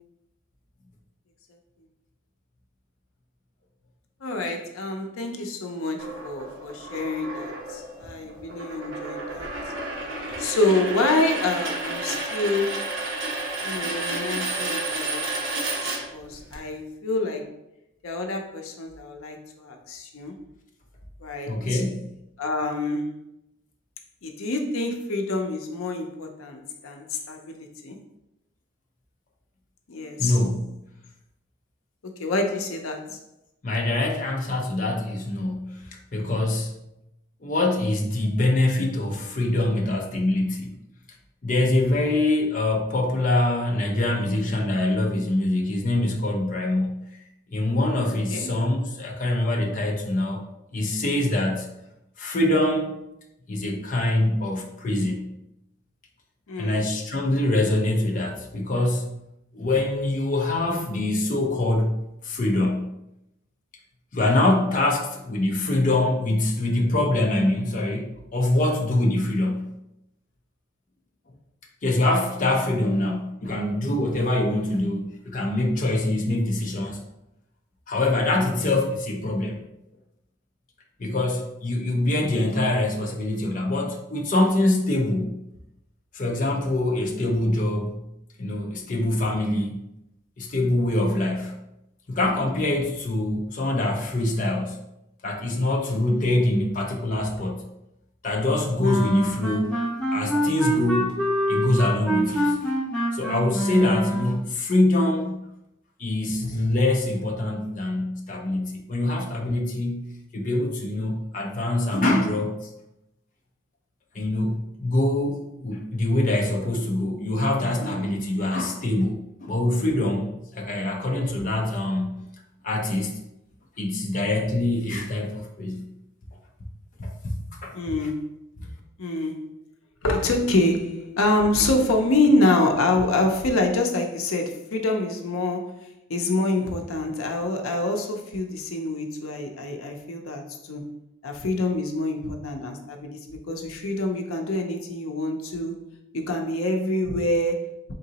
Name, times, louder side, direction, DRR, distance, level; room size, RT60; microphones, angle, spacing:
voice 1, 4.2-9.5 10.4-12.8 13.6-15.2 15.5-17.5 18.0-20.4 21.2-21.8 22.4-23.2 24.2-28.0 29.9-30.4 32.0-33.2 41.9-42.1 48.1-48.5 56.5-56.8 72.8-73.0 127.7-128.2 129.0-129.5 130.0-140.9 141.2-145.8 146.1-147.9, left 2 dB, 90° left, 3 dB, 0.6 m, -26 dB
coin spin, 6.0-16.6, right 2 dB, 65° right, 0.9 m, -31 dB
voice 2, 21.5-22.1 30.2-30.8 33.6-36.7 37.4-40.8 41.4-47.0 47.5-50.4 50.7-51.7 52.2-53.0 53.5-55.3 56.6-59.1 59.5-62.9 64.1-69.7 71.8-77.0 77.9-79.6 81.0-85.4 86.1-88.0 88.4-89.8 90.4-91.6 92.1-94.8 95.2-97.6 98.2-99.8 100.1-105.4 106.0-110.1 110.3-112.5 114.1-122.2 122.6-123.1 123.8-125.9 127.0-127.7 128.6-128.7, left 1 dB, 40° left, 0 dB, 0.5 m, -24 dB
sound 1, 98.8-104.5, right 1 dB, 5° left, 0.7 m, -25 dB
3.8 x 3.7 x 2.8 m, 0.86 s
head